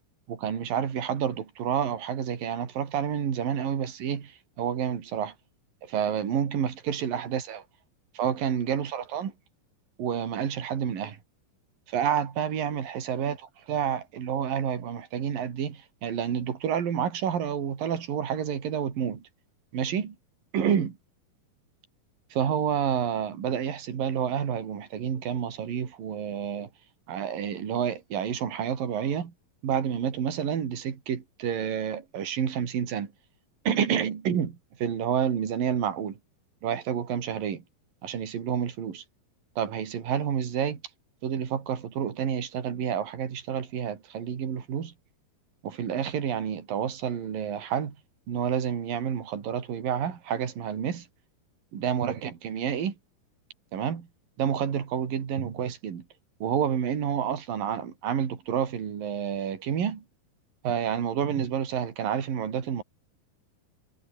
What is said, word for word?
وكان مش عارف يحضر دكتوراه او حاجه زي كده. انا اتفرجت عليه من زمان قوي، بس ايه، هو جامد بصراحه. فممكن ما افتكرش الاحداث قوي. فهو كان جاله سرطان وما قالش لحد من اهله. فقعد بقى بيعمل حسابات وبتاع، اللي هو اهله هيبقى محتاجين قد ايه يعني، لان الدكتور قال له معاك شهر او ثلاث شهور حاجه زي كده وتموت. ماشي. فهو بدأ يحسب بقى اللي هو اهله هيبقوا محتاجين كام مصاريف، و ع- اللي هو يعيشهم حياه طبيعيه بعد ما ماتوا مثلا لسكه آه، عشرين خمسين سنه. في اللي هو الميزانيه المعقوله، اللي هو يحتاجوا كام شهريا عشان يسيب لهم الفلوس. طب هيسيبها لهم ازاي؟ فضل يفكر في طرق تانية يشتغل بيها أو حاجات يشتغل فيها تخليه يجيب له فلوس. وفي الآخر يعني توصل لحل إن هو لازم يعمل مخدرات ويبيعها، حاجة اسمها الميث. ده مركب كيميائي. تمام. ده مخدر قوي جدا وكويس جدا. وهو بما إن هو أصلا ع- عامل دكتوراه في الكيمياء، فيعني الموضوع بالنسبة له سهل، كان عارف المعدات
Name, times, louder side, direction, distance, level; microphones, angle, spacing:
voice 1, 0.3-5.3 5.8-7.6 8.1-9.3 10.0-11.2 11.9-13.4 13.7-19.2 19.7-20.2 20.5-21.0 22.3-26.7 27.1-29.3 29.6-33.1 33.7-36.2 36.6-37.6 38.0-39.0 39.6-40.8 41.2-44.9 45.6-48.0 48.3-51.1 51.7-52.9 53.7-54.1 54.4-56.0 56.4-60.0 60.6-62.8, right 8 dB, 65° right, 4.7 m, -29 dB
omnidirectional pair, 4.3 m